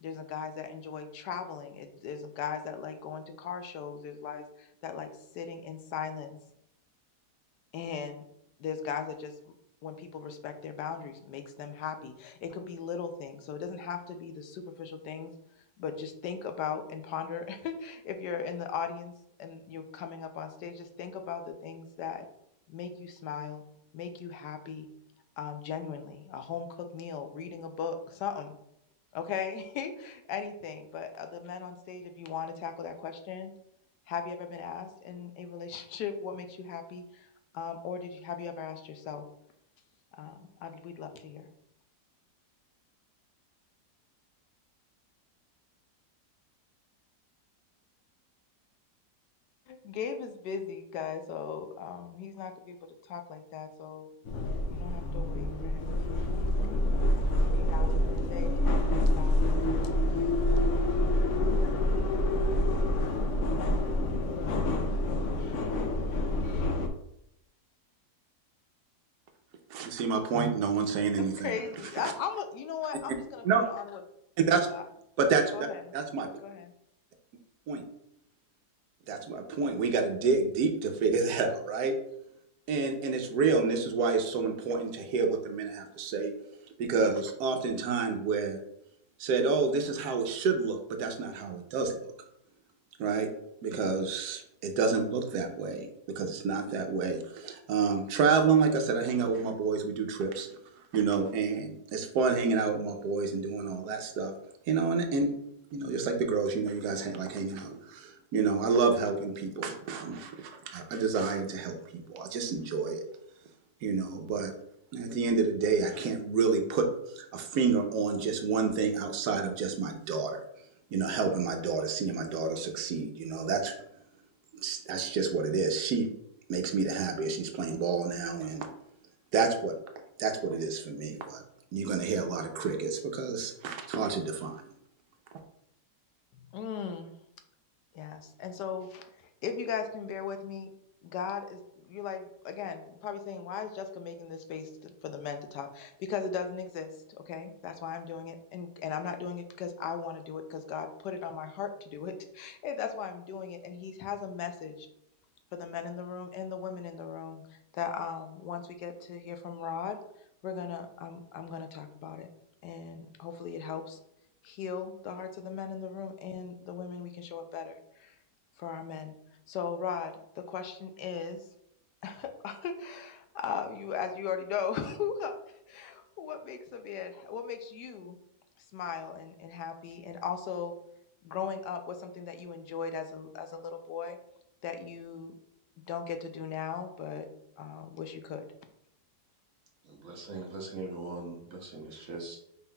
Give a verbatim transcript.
There's a guys that enjoy traveling. It, there's a guys that like going to car shows. There's guys that like sitting in silence. And there's guys that just, when people respect their boundaries, makes them happy. It could be little things. So it doesn't have to be the superficial things, but just think about and ponder. If you're in the audience and you're coming up on stage, just think about the things that make you smile, make you happy, um, genuinely. A home-cooked meal, reading a book, something, okay? Anything. But uh, the men on stage, if you want to tackle that question, have you ever been asked in a relationship what makes you happy? Um, or did you have you ever asked yourself? Um, I'd, we'd love to hear. Gabe is busy, guys, so um, he's not gonna be able to talk like that. So you don't have to wait for him to see how he's gonna say. See my point? No one's saying anything. Crazy. I, I'm, you know what? I'm just gonna no, put it on with, and that's, uh, but that's that, that's my point. That's my point. We got to dig deep to figure that out, right? And and it's real, and this is why it's so important to hear what the men have to say, because oftentimes we're said, "Oh, this is how it should look," but that's not how it does look, right? Because it doesn't look that way, because it's not that way. Um, traveling, like I said, I hang out with my boys. We do trips, you know, and it's fun hanging out with my boys and doing all that stuff, you know, and, and you know, just like the girls, you know, you guys hang, like hanging out. You know, I love helping people. I desire to help people. I just enjoy it, you know, but at the end of the day, I can't really put a finger on just one thing outside of just my daughter, you know, helping my daughter, seeing my daughter succeed. You know, that's that's just what it is. She makes me the happiest. She's playing ball now, and that's what that's what it is for me. But you're going to hear a lot of crickets because it's hard to define. Mm. Yes. And so if you guys can bear with me, God is, you're like, again, probably saying, why is Jessica making this space to, for the men to talk? Because it doesn't exist, okay? That's why I'm doing it. And, and I'm not doing it because I want to do it, because God put it on my heart to do it. And that's why I'm doing it. And he has a message for the men in the room and the women in the room that um, once we get to hear from Rod, we're going to, um, I'm going to talk about it. And hopefully it helps heal the hearts of the men in the room and the women. We can show up better for our men. So Rod, the question is, uh, you, as you already know, what makes a man, what makes you smile and, and happy? And also, growing up, what's something that you enjoyed as a as a little boy that you don't get to do now, but uh, wish you could? Blessing, blessing everyone. Blessing is just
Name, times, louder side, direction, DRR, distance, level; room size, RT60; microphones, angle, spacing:
voice 1, 0.0-5.1 5.3-6.4 7.7-8.2 8.6-9.3 9.8-15.3 15.8-19.1 19.4-22.2 22.7-23.6 23.9-24.9 25.4-28.5 29.1-33.5 34.1-37.3 37.5-39.2 40.2-41.5 49.7-52.8 53.0-54.1 54.7-56.5 57.4-60.3 71.2-74.0 74.5-74.8 75.5-75.8 76.4-76.7 136.3-137.1 137.9-139.1 139.4-140.7 141.0-154.9 155.5-160.0 160.4-162.3 162.6-164.0 164.4-168.1 168.6-169.1 169.5-171.4 172.0-175.4 175.7-178.2 178.7-180.7 181.2-184.2 184.6-185.3 185.9-187.3 187.6-188.5, left 7 dB, 80° left, 7 dB, 1.2 m, -38 dB
sound 1, 54.3-66.9, left 1 dB, 65° left, 0.7 m, -27 dB
voice 2, 69.7-71.6 73.4-73.6 74.4-74.6 75.2-75.5 75.9-76.3 77.7-77.8 79.1-81.9 82.7-86.3 86.8-88.6 89.2-92.0 93.0-93.3 93.6-100.5 100.9-104.3 104.7-105.3 105.7-113.0 113.8-114.5 114.9-120.4 120.9-123.7 124.6-126.1 126.5-128.7 129.3-129.7 130.2-131.4 131.7-134.6, right 4 dB, 75° right, 5 dB, 1.2 m, -29 dB
voice 3, 189.8-192.4, right 3 dB, 60° right, 1 dB, 1.1 m, -41 dB
5.5 x 4.1 x 2.2 m, 0.76 s
omnidirectional pair, 1.8 m